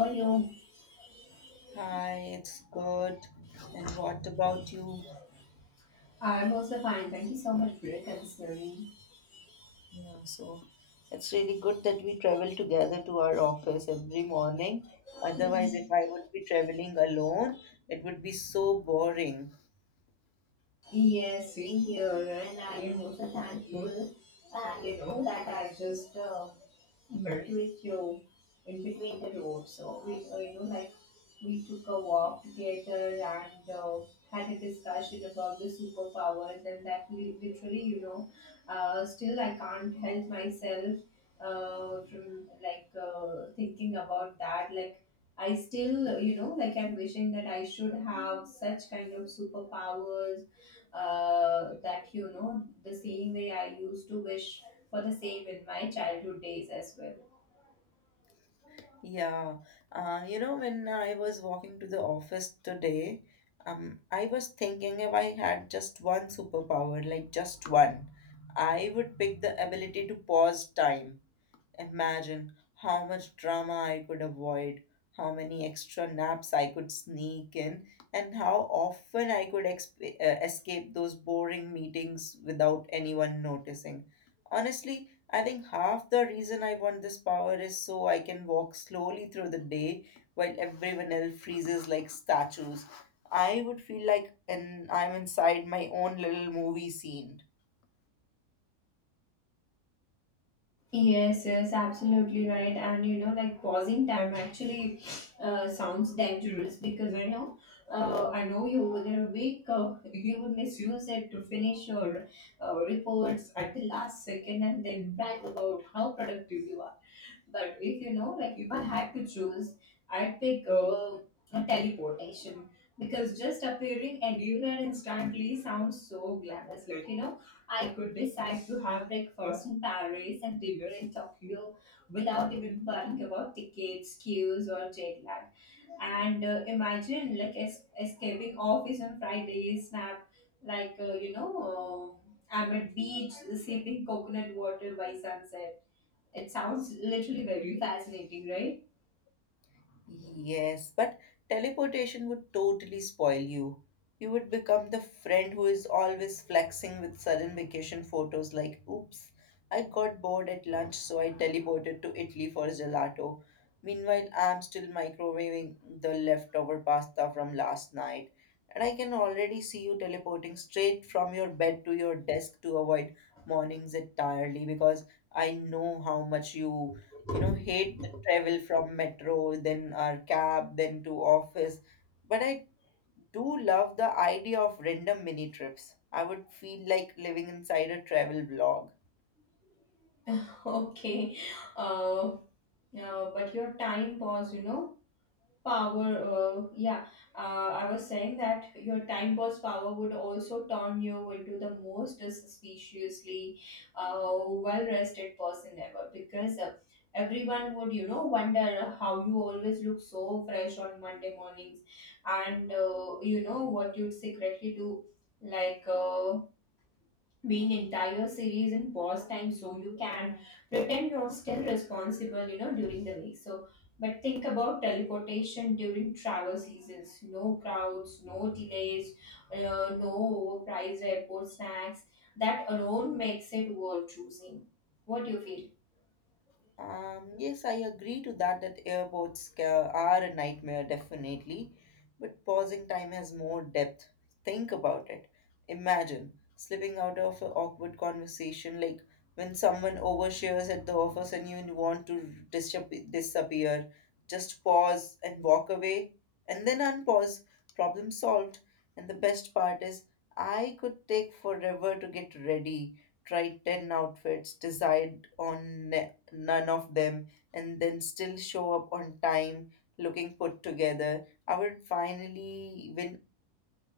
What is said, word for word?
How are you? Hi, it's good. And what about you? I'm also fine. Thank you so much for your considering. Yeah, so it's really good that we travel together to our office every morning. Otherwise, if I would be traveling alone, it would be so boring. Yes, same here, and I am also thankful that you know that I just uh, met with you in between the roads. So we, uh, you know, like we took a walk together and uh, had a discussion about the superpowers, and that li- literally, you know, uh, still I can't help myself uh, from like uh, thinking about that. Like I still, you know, like I'm wishing that I should have such kind of superpowers uh, that you know the same way I used to wish for the same in my childhood days as well. Yeah, uh, you know, when I was walking to the office today, um, I was thinking if I had just one superpower, like just one, I would pick the ability to pause time. Imagine how much drama I could avoid, how many extra naps I could sneak in, and how often I could exp- uh, escape those boring meetings without anyone noticing. Honestly, I think half the reason I want this power is so I can walk slowly through the day while everyone else freezes like statues. I would feel like an, I'm inside my own little movie scene. Yes, yes, absolutely right. And you know, like pausing time actually uh, sounds dangerous because I know, uh, I know you within a week uh, you would misuse it to finish your uh, reports at the last second and then brag about how productive you are. But if you know, like if I had to choose, I'd pick uh, a teleportation because just appearing anywhere instantly sounds so glamorous. Like you know I could decide to have breakfast in Paris and dinner in Tokyo without even worrying about tickets, queues, or jet lag. And uh, imagine like es- escaping office on Fridays, snap like uh, you know um, I'm at beach sipping coconut water by sunset. It sounds literally very fascinating, right? Yes, but teleportation would totally spoil you. You would become the friend who is always flexing with sudden vacation photos like, oops, I got bored at lunch, so I teleported to Italy for gelato. Meanwhile, I'm still microwaving the leftover pasta from last night. And I can already see you teleporting straight from your bed to your desk to avoid mornings entirely because I know how much you you know hate the travel from metro then our cab then to office, but I do love the idea of random mini trips. I would feel like living inside a travel vlog. Okay. Uh, uh, but your time was, you know, power uh, yeah uh, I was saying that your time boss power would also turn you into the most suspiciously uh, well rested person ever because uh, everyone would you know wonder how you always look so fresh on Monday mornings and uh, you know what you'd secretly do like uh, being entire series in pause time so you can pretend you're still responsible you know during the week. So but think about teleportation during travel seasons, no crowds, no delays, uh, no overpriced airport snacks. That alone makes it worth choosing. What do you feel? Um, yes, I agree to that, that airports ca- are a nightmare, definitely. But pausing time has more depth. Think about it. Imagine slipping out of an awkward conversation, like when someone overshares at the office and you want to disap- disappear. Just pause and walk away, and then unpause. Problem solved. And the best part is, I could take forever to get ready, try ten outfits, decide on ne- none of them, and then still show up on time looking put together. I would finally win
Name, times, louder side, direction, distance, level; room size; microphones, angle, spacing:
voice 1, 0.0-2.3 2.7-3.0 3.6-4.0 5.0-5.4 6.2-10.0 15.1-15.8 20.8-26.7 27.1-28.2 28.7-31.1 31.4-41.0 41.4-44.9 45.4-57.2 58.8-58.9 100.9-119.7 120.1-121.2 121.5-122.7 123.0-140.2 140.6-142.2 142.5-145.7 146.3-148.8 176.9-177.7 190.3-192.4 192.9-194.9 195.6-206.8 207.1-215.0 215.4-216.4 217.4-223.7 224.0-232.0 232.4-234.6 235.1-235.7, left 4 dB, 5° left, 0.4 m, -34 dB
voice 2, 1.7-5.0 9.9-10.6 11.1-14.8 15.2-19.5 59.0-59.6 59.9-63.2 63.7-68.1 68.4-71.1 71.8-72.5 72.8-74.8 75.2-77.8 78.1-84.0 84.5-85.0 85.3-90.0 90.4-93.0 93.3-97.4 150.1-151.1 151.5-153.7 154.2-159.0 159.7-163.4 163.8-168.2 168.7-173.1 173.5-175.0 175.3-176.9 177.3-181.7 182.3-182.6 183.3-185.7 186.1-188.9 236.8-241.7 242.2-243.9 244.5-245.2 245.7-246.3 246.7-249.0 249.4-253.8 254.3-256.0 256.5-257.4 257.8-258.5 259.0-260.0 260.4-262.9 263.3-267.2 267.5-269.7 270.0-271.2 271.5-273.2, left 7 dB, 80° left, 1.1 m, -31 dB
2.5 x 2.3 x 3.5 m
omnidirectional pair, 1.6 m